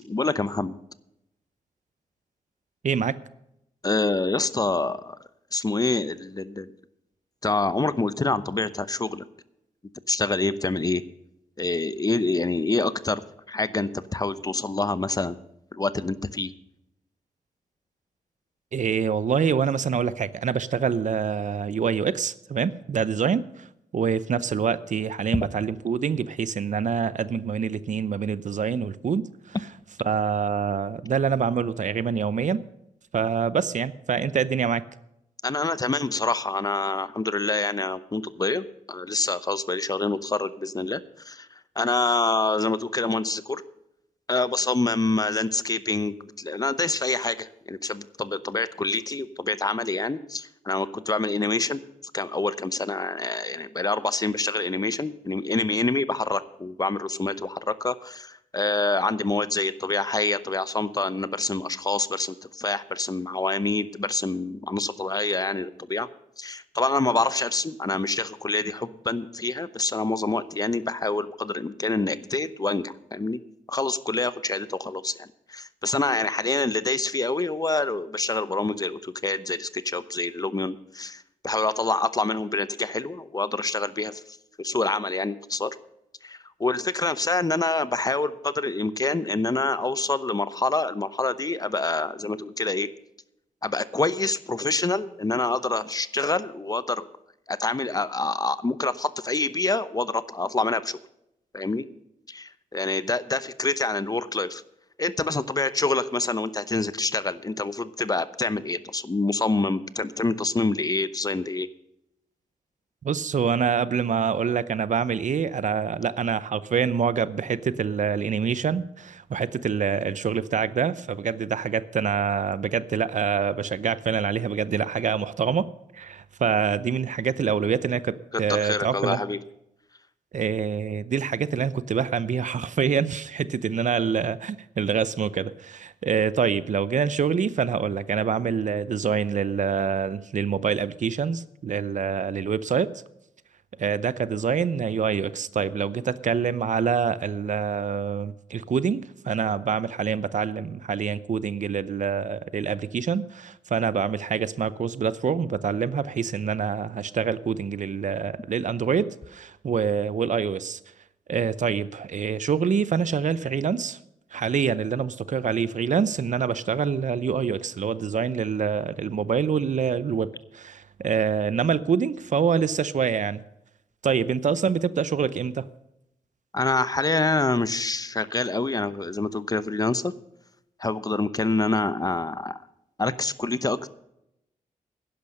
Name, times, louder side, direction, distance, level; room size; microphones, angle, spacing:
voice 1, 0.0-0.8 3.8-5.2 5.5-6.7 7.4-9.2 10.1-11.0 11.6-13.2 13.5-15.4 15.7-16.5 35.4-41.5 41.8-43.6 44.3-51.8 52.1-66.1 66.4-73.4 73.7-84.2 84.6-85.8 86.2-92.9 93.6-97.0 97.5-101.0 101.5-101.8 102.3-104.6 105.0-111.7 128.5-129.4 176.5-180.1 180.8-182.6 183.0-183.9, left 3 dB, 25° left, 0.8 m, -26 dB
voice 2, 2.8-3.2 18.7-23.7 23.9-29.6 30.0-32.6 33.1-34.8 113.0-125.7 125.9-129.2 130.3-142.9 143.8-160.8 161.3-164.0 164.3-170.3 170.5-173.4 174.0-175.7, right 7 dB, 60° right, 0.6 m, -26 dB
11.5 x 10.5 x 6.5 m
cardioid pair, 65°, 14 cm